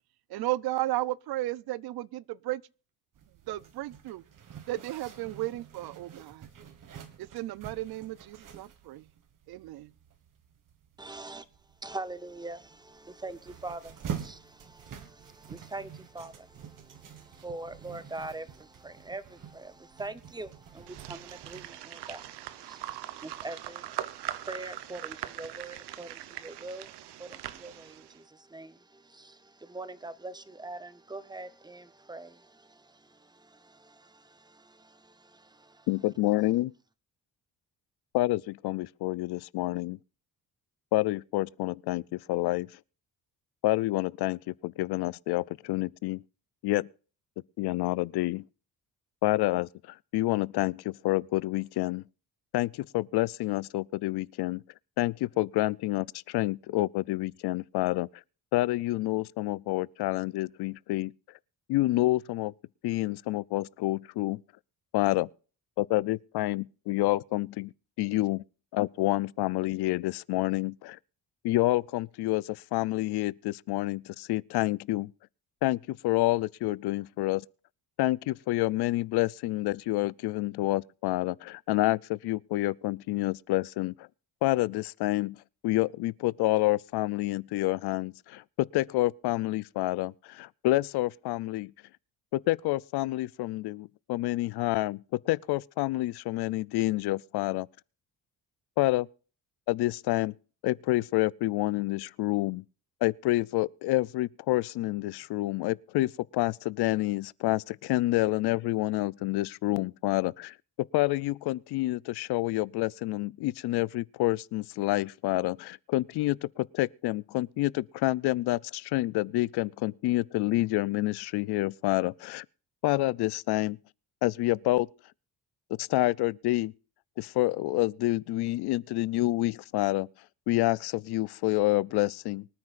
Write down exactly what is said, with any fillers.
And oh God, our prayer is that they will get the break, the breakthrough that they have been waiting for, oh God. It's in the mighty name of Jesus I pray. Amen. Hallelujah. We thank you, Father. We thank you, Father, for, Lord God, every prayer, every prayer. We thank you, and we come in agreement, Lord God, with every prayer according to your word, according to your will, according to your way, in Jesus' name. Good morning. God bless you, Adam. Go ahead and pray. Good morning. Father, as we come before you this morning, Father, we first want to thank you for life. Father, we want to thank you for giving us the opportunity yet to see another day. Father, as we want to thank you for a good weekend. Thank you for blessing us over the weekend. Thank you for granting us strength over the weekend, Father. Father, you know some of our challenges we face. You know some of the pain some of us go through, Father. But at this time, we all come to you as one family here this morning. We all come to you as a family here this morning to say thank you. Thank you for all that you are doing for us. Thank you for your many blessings that you are giving to us, Father, and I ask of you for your continuous blessing. Father, this time we we put all our family into your hands. Protect our family, Father. Bless our family. Protect our family from the from any harm. Protect our families from any danger, Father. Father, at this time, I pray for everyone in this room. I pray for every person in this room. I pray for Pastor Dennis, Pastor Kendall, and everyone else in this room, Father. So, Father, you continue to shower your blessing on each and every person's life, Father. Continue to protect them. Continue to grant them that strength that they can continue to lead your ministry here, Father. Father, at this time, as we about to start our day, the fir- as the, we into the new week, Father, we ask of you for your blessing.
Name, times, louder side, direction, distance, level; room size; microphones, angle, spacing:
voice 1, 0.3-2.6 3.5-4.2 4.7-6.5 7.2-9.0 9.5-9.9, right 16 dB, 70° right, 0.5 m, -34 dB
Zipper (clothing), 3.2-21.7, right 8 dB, 55° right, 1.6 m, -47 dB
voice 2, 11.0-11.5 11.8-35.9 36.2-36.3, right 2 dB, 10° right, 0.8 m, -43 dB
sound 1, 20.9-28.2, right 13 dB, 85° right, 0.9 m, -41 dB
voice 3, 35.9-36.7 38.1-40.0 40.9-42.7 43.6-46.2 46.6-46.9 47.6-48.4 49.2-49.7 50.1-52.0 52.5-54.6 55.0-58.1 58.5-61.1 61.7-62.5 62.8-64.4 64.9-65.3 65.8-67.7 68.0-68.4 68.7-71.0 71.4-75.1 75.6-77.4 78.0-84.1 84.4-85.4 85.6-91.7 92.3-97.7 98.8-99.1 99.7-100.3 100.6-102.6 103.0-110.5 110.9-122.5 122.8-123.8 124.2-124.9 125.8-126.7 127.2-130.1 130.5-132.5, left 18 dB, 75° left, 0.5 m, -28 dB
24.5 x 9.5 x 2.5 m
cardioid pair, 115°, 39 cm